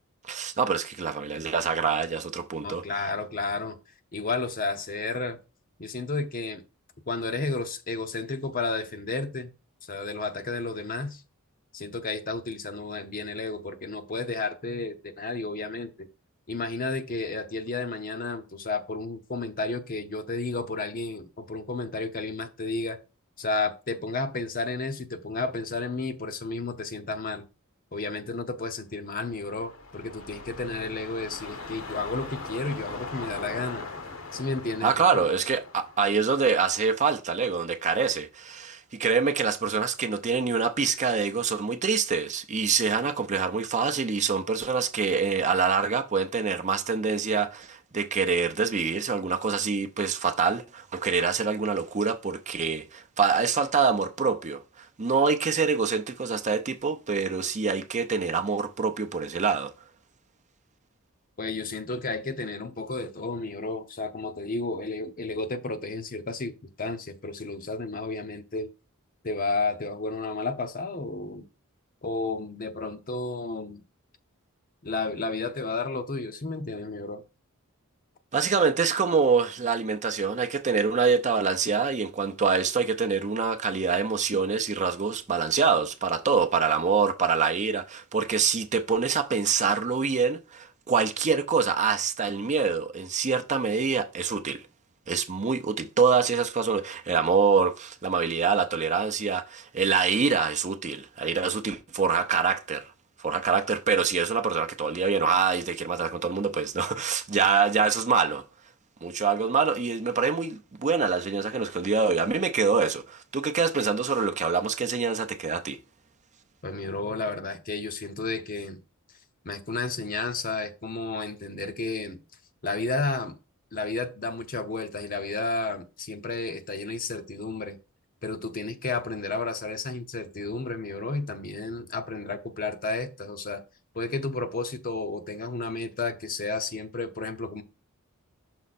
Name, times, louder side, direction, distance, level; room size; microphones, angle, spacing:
voice 1, 0.2-2.8 34.8-59.7 78.3-94.6 95.1-102.8 103.2-108.4 109.0-115.8, right 5 dB, 35° right, 0.6 m, -25 dB
voice 2, 2.6-3.8 4.1-5.4 5.8-6.6 7.1-9.5 9.8-11.2 11.7-16.1 16.5-23.0 23.4-27.4 27.9-33.8 34.3-35.2 61.4-66.5 66.8-68.7 69.2-71.5 72.0-73.8 74.8-77.2 116.6-118.8 119.4-122.2 122.6-123.4 123.7-127.8 128.2-133.6 133.9-137.6, left 3 dB, 40° left, 0.8 m, -32 dB
sound 1, 29.1-37.5 37.9-38.0, left 3 dB, 65° left, 1.2 m, -41 dB
6.2 x 4.4 x 4.1 m
head